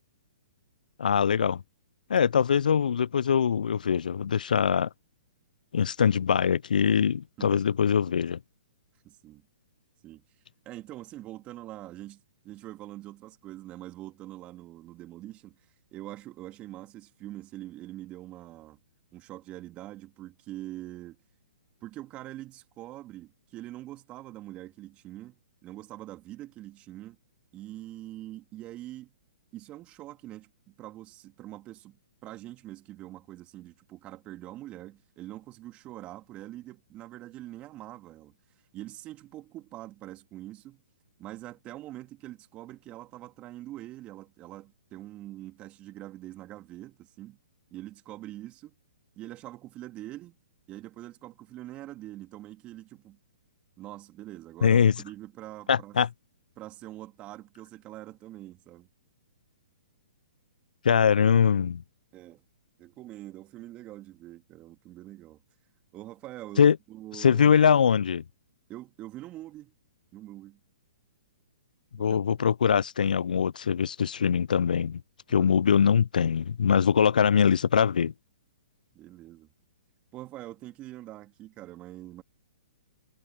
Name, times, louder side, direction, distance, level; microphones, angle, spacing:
voice 1, 1.0-1.6 2.1-4.9 5.7-8.4 54.6-54.9 55.7-56.1 60.8-61.8 66.6-66.8 67.1-68.2 71.9-75.0 75.3-78.1, left 7 dB, 75° left, 0.4 m, -22 dB
voice 2, 9.0-9.5 10.0-10.2 10.6-15.6 15.9-18.8 19.1-21.2 21.8-27.2 27.5-29.1 29.5-38.3 38.7-40.8 41.2-47.4 47.7-48.7 49.2-50.3 50.7-53.2 53.8-56.0 56.6-58.9 62.1-62.4 62.8-65.4 65.9-67.6 68.7-69.7 70.1-70.6 72.0-72.5 75.3-75.8 78.9-79.5 80.1-82.2, right 15 dB, 25° right, 2.6 m, -44 dB
hypercardioid pair, 125°, 5 cm